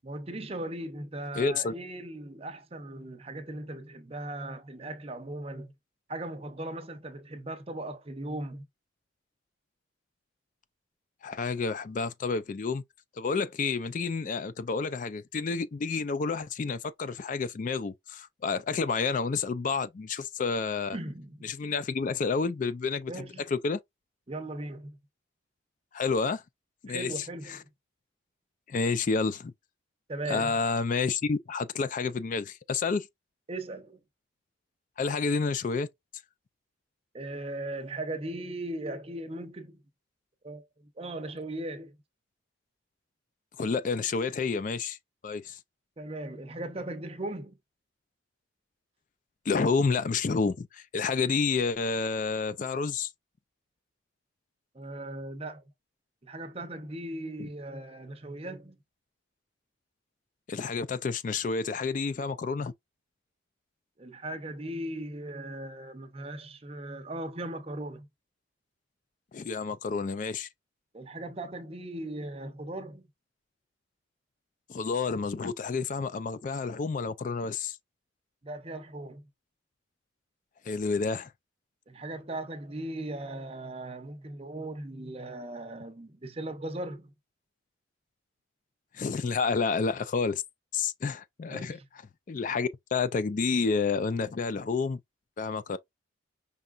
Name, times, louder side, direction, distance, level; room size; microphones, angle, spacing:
voice 1, 0.0-5.7 6.1-8.6 20.9-21.5 23.1-23.5 24.3-25.0 26.9-27.7 30.1-30.5 33.5-34.0 37.1-39.8 40.4-42.0 46.0-47.6 54.7-55.6 56.2-58.8 64.0-68.1 70.9-73.0 78.4-79.2 81.9-87.1 91.5-91.9, right 1 dB, 30° right, 0.7 m, -38 dB
voice 2, 1.3-1.7 11.2-12.8 13.2-21.0 21.4-23.8 25.9-26.4 26.8-27.6 28.7-29.5 30.3-33.1 35.0-35.9 43.6-45.0 45.2-45.6 49.5-53.1 57.4-57.5 60.5-62.7 69.3-70.5 74.7-77.8 80.7-81.3 88.9-90.4 90.7-92.0 92.3-95.0 95.4-95.8, left 4 dB, 40° left, 0.3 m, -29 dB
5.4 x 3.5 x 2.4 m
head